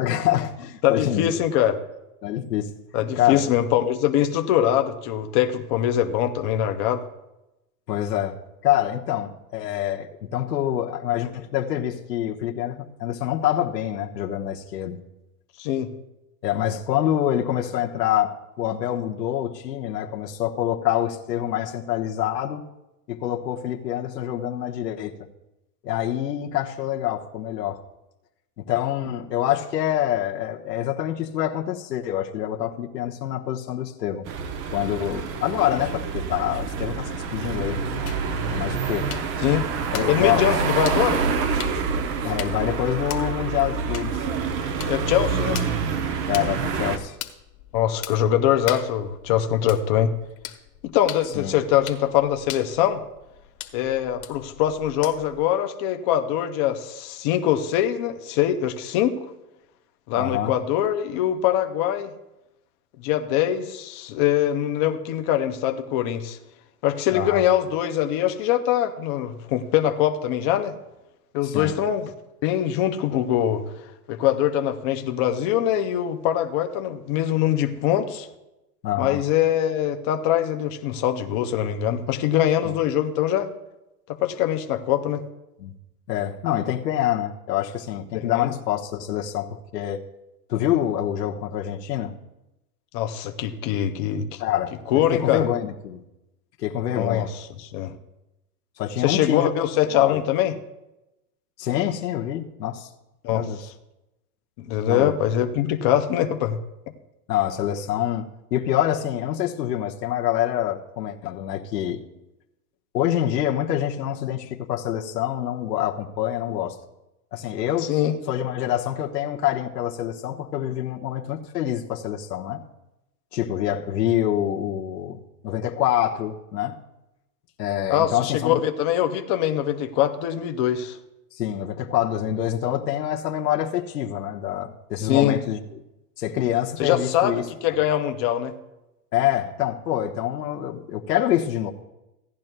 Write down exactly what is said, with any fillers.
Tá difícil, hein, cara? Tá difícil. Tá difícil Cara, mesmo. O Palmeiras é bem estruturado. tio. O técnico do Palmeiras é bom também, largado. pois é. Cara, então, é, então tu imagino que tu deve ter visto que o Felipe Anderson não estava bem, né, jogando na esquerda. Sim. É, mas quando ele começou a entrar, o Abel mudou o time, né, começou a colocar o Estevão mais centralizado e colocou o Felipe Anderson jogando na direita. E aí encaixou legal, ficou melhor. Então, eu acho que é, é, é exatamente isso que vai acontecer. Eu acho que ele vai botar o Felipe Anderson na posição do Estevão. Quando, agora, né, porque tá, o Estevão tá se despedindo ele. Mas o quê? Sim. Ele é mediano que vai agora? Não, ele vai depois no Mundial de Clubes. É Chelsea, né? É, vai pro Chelsea. Nossa, que jogadorzaço o Chelsea contratou, hein? Então, desse certeza, a gente tá falando da seleção. É, para os próximos jogos agora, acho que é Equador dia cinco ou seis, né? seis, acho que cinco, lá no Aham. Equador. E o Paraguai, dia dez, é, no Neoquímica Arena, no estádio do Corinthians. Acho que se ele Aham. ganhar os dois ali, acho que já tá no- com o pé na Copa também já, né? E os dois Sim. estão bem junto com o, o o Equador tá na frente do Brasil, né? E o Paraguai tá no mesmo número de pontos, Aham. mas é, tá atrás ali, acho que no saldo de gol, se eu não me engano. Acho que ganhando os dois jogos, então já tá praticamente na Copa, né? É, não, e tem que ganhar, né? Eu acho que assim, tem que dar uma resposta da seleção, porque tu viu o, o jogo contra a Argentina? Nossa, que, que, que, que, Cara, que eu cor, fiquei hein, com cara? vergonha daquilo. Fiquei com vergonha. Nossa Senhora. Só tinha Você um chegou a time. ver o sete a um também? Sim, sim, eu vi. Nossa, meu Deus. Nossa. É, rapaz, é complicado, né, rapaz? Não, a seleção. E o pior, assim, eu não sei se tu viu, mas tem uma galera comentando, né, que hoje em dia muita gente não se identifica com a seleção, não go- acompanha, não gosta. Assim, eu Sim. sou de uma geração que eu tenho um carinho pela seleção porque eu vivi um momento muito feliz com a seleção, né? Tipo, vi, a- vi o, o noventa e quatro, né? É, Ah, então, você assim, chegou a são. ver também? Eu vi também, noventa e quatro, dois mil e dois. Sim, noventa e quatro, dois mil e dois, então eu tenho essa memória afetiva, né? Da, desses Sim. momentos de ser criança e Você ter já visto sabe o que isso. que é ganhar o Mundial, né? É, então, pô, então eu, eu quero ver isso de novo.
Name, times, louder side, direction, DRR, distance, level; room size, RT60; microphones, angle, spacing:
voice 1, 0.0-1.3 2.2-2.7 3.1-3.4 7.9-15.0 16.4-22.6 23.1-25.1 25.8-27.8 28.6-34.3 34.7-38.1 38.5-39.1 39.9-40.5 42.2-44.3 46.3-47.1 51.3-51.5 60.1-60.5 67.1-67.4 71.4-71.8 78.8-79.2 82.6-82.8 85.6-85.7 86.1-90.0 90.5-92.1 94.4-94.7 95.1-96.0 96.6-97.3 98.8-99.5 99.9-100.2 101.6-102.9 103.3-103.6 104.9-105.1 107.3-112.0 112.9-116.8 117.3-117.9 118.3-122.6 123.3-126.8 127.6-128.6 131.3-135.6 136.2-137.5 139.1-141.7, left 11 dB, 85° left, 1 dB, 1.2 m, -26 dB
voice 2, 0.8-1.8 2.9-7.0 15.6-15.9 39.4-39.7 40.1-41.2 44.9-45.6 47.7-50.1 50.8-53.0 53.7-59.2 60.1-62.1 63.0-66.4 66.8-70.7 71.3-72.1 72.4-73.6 74.1-78.3 79.0-83.5 84.2-85.2 88.1-88.5 92.9-94.4 94.9-95.4 96.9-97.3 97.6-97.9 99.0-100.5 103.2-103.5 104.6-106.6 117.9-118.2 127.9-131.0 135.0-135.4 136.8-138.5, left 11 dB, 20° left, 7 dB, 0.3 m, -23 dB
sound 1, 34.3-47.0, right 5 dB, 30° right, 0.7 m, -27 dB
sound 2, 38.1-55.4, left 13 dB, 45° left, 1.4 m, -41 dB
17.0 x 10.5 x 2.2 m, 0.95 s
supercardioid pair, 140°, 47 cm